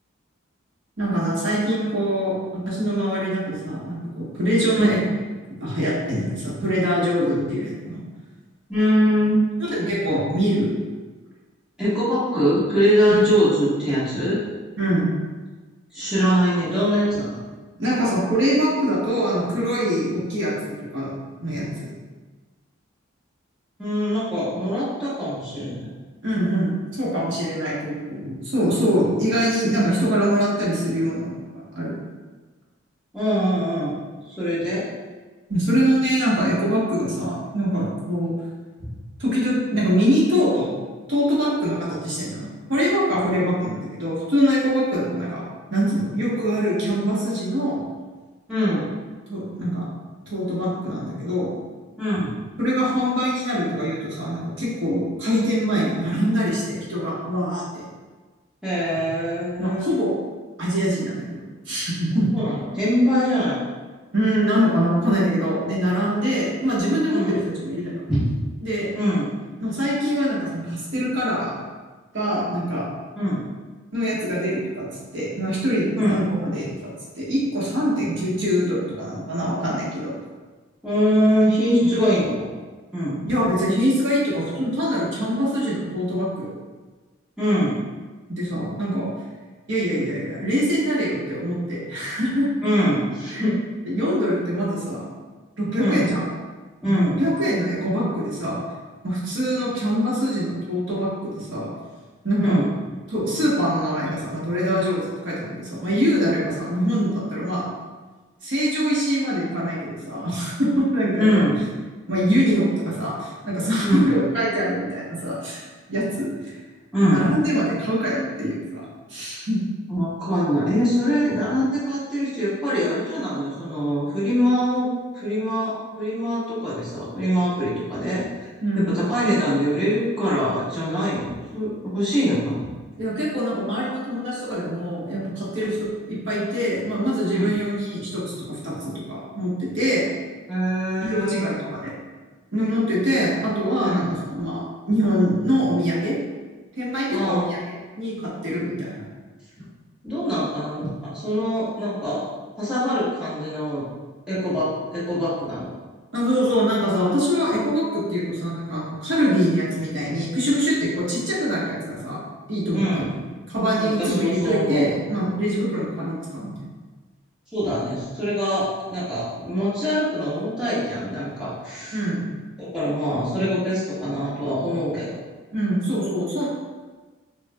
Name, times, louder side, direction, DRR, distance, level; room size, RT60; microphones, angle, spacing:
voice 1, 1.0-5.0 5.6-8.0 9.6-10.7 13.0-13.2 14.8-15.2 17.8-21.1 21.4-22.0 26.2-32.0 35.5-38.3 39.2-40.8 41.1-45.4 45.7-47.8 48.7-48.8 49.3-49.8 50.3-51.5 52.6-57.8 59.6-60.1 60.6-62.3 64.1-68.0 68.6-68.9 69.6-71.6 72.1-72.9 73.9-74.9 75.1-80.1 83.3-86.5 88.3-89.1 89.7-92.5 93.3-93.4 93.9-95.1 95.6-96.2 96.8-98.6 99.0-101.7 102.2-102.6 103.1-107.6 108.4-111.4 112.1-116.5 117.0-119.6 128.6-128.9 133.0-140.0 141.0-141.9 142.5-146.2 146.8-149.1 156.1-162.2 162.5-162.9 163.5-166.5 171.9-172.2 175.5-176.5, equal, 70° right, -6 dB, 1.1 m, -24 dB
voice 2, 8.7-9.4 11.8-14.4 15.9-17.4 23.8-25.9 33.1-33.9 34.3-34.8 38.8-39.0 48.5-48.9 52.0-52.3 58.6-59.9 62.1-63.6 67.1-67.4 68.1-68.2 68.9-69.2 73.2-73.4 76.0-76.2 80.8-82.4 82.9-83.2 87.4-87.7 92.6-93.5 95.8-96.1 96.8-97.2 102.4-102.7 111.2-111.6 113.8-114.1 116.9-117.2 119.9-124.9 125.1-128.5 128.9-132.7 135.6-135.7 137.3-137.5 140.5-141.5 143.8-144.1 147.1-147.5 148.5-148.6 149.6-149.7 150.0-152.2 152.6-153.8 154.3-155.7 162.7-163.1 163.8-164.9 167.5-172.0 172.6-175.2, equal, 5° right, -12 dB, 1.2 m, -23 dB
6.2 x 2.3 x 2.2 m, 1.3 s
head